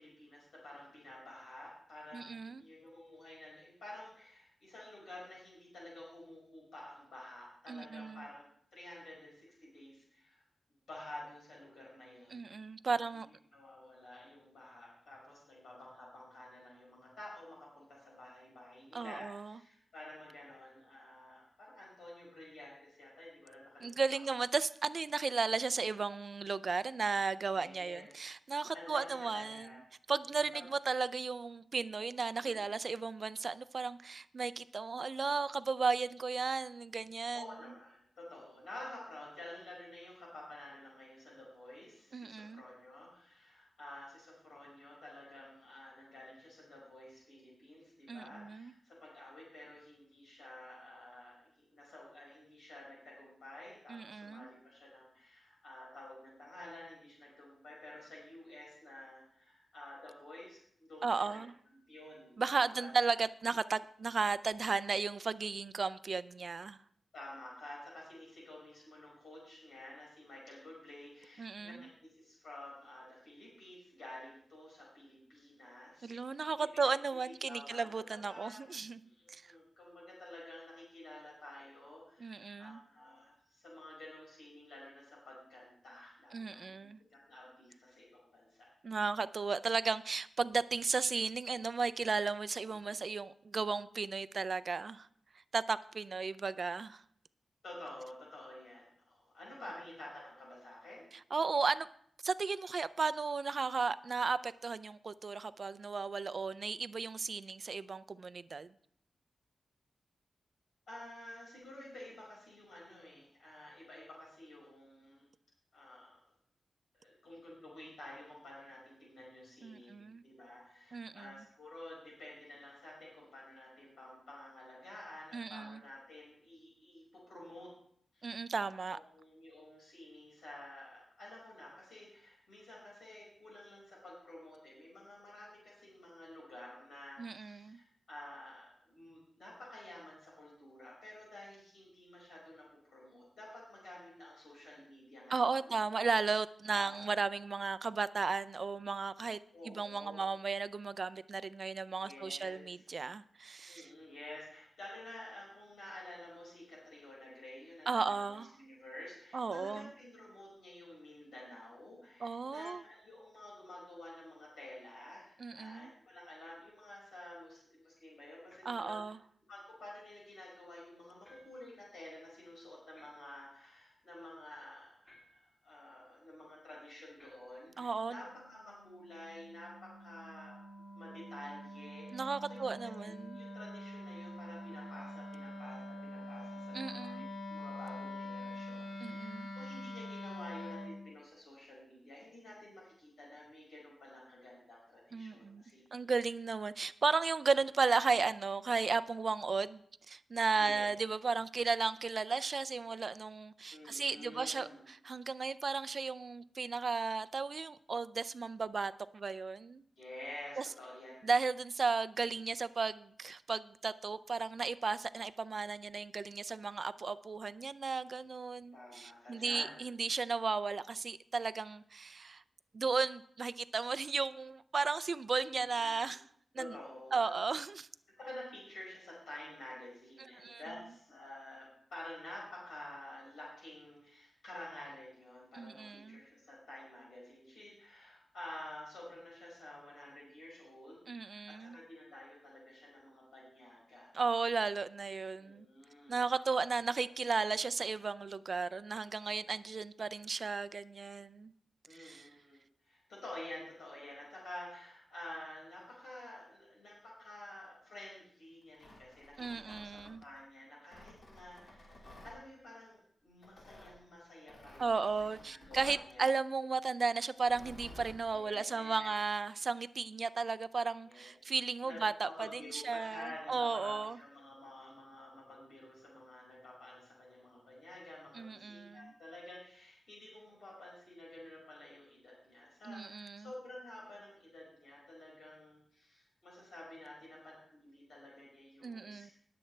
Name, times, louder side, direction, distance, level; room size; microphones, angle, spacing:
voice 1, 0.0-10.4 10.9-12.6 12.9-23.9 27.5-28.1 28.7-29.8 30.1-30.6 32.4-32.7 37.3-62.4 62.8-62.9 67.1-77.0 77.3-78.7 79.0-86.8 87.1-88.7 92.7-93.0 97.6-101.0 110.9-115.2 115.7-116.2 117.0-127.7 128.1-128.5 128.9-145.8 146.7-147.1 149.5-150.2 152.0-152.8 153.7-169.0 169.5-180.6 180.9-196.0 200.5-200.9 203.7-204.8 210.0-211.3 218.7-219.8 225.5-226.1 226.6-227.3 228.2-244.1 245.4-246.2 246.9-247.1 251.9-252.6 252.8-264.9 265.4-266.3 268.3-269.1 271.0-271.4 271.8-289.3, left 1 dB, 80° left, 5.3 m, -51 dB
voice 2, 2.1-2.6 7.7-8.2 12.3-13.3 18.9-19.5 23.8-29.7 30.1-37.4 42.1-42.6 48.1-48.7 53.9-54.5 61.0-61.5 62.4-66.8 71.4-71.9 76.0-79.0 79.3-79.4 82.2-82.8 86.3-87.0 88.8-95.1 95.5-97.0 101.3-101.9 102.2-108.7 119.6-120.2 120.9-121.3 125.3-125.8 128.2-129.0 137.2-137.8 145.3-149.4 149.6-153.9 157.9-158.5 159.3-159.9 162.2-162.8 165.4-165.9 168.7-169.2 177.8-178.2 182.1-183.4 186.7-187.3 189.0-189.5 195.1-195.6 195.9-199.8 200.1-204.7 205.0-209.8 210.6-210.7 211.2-222.4 222.7-226.2 226.5-226.7 227.1-227.9 230.4-230.6 235.5-236.2 241.1-241.8 244.1-245.6 246.1-251.5 251.9-252.3 259.4-260.2 264.8-274.2 278.3-279.1 282.9-283.4 288.8-289.3, right 4 dB, 45° right, 0.4 m, -35 dB
sound 1, 164.6-165.0 166.4-166.7 168.5-168.9 171.2-171.8 172.9-173.5 175.1-175.6 177.2-177.7, left 1 dB, 25° left, 2.9 m, -64 dB
Wind instrument woodwind instrument, 178.1-191.0, left 1 dB, 45° left, 5.8 m, -46 dB
Tearing, 258.6-260.4 260.9-262.3 263.4-263.9 264.5-266.0 267.4-268.2, left 1 dB, 65° left, 4.2 m, -54 dB
20.5 x 7.7 x 3.3 m
wide cardioid pair, 165°, 0 cm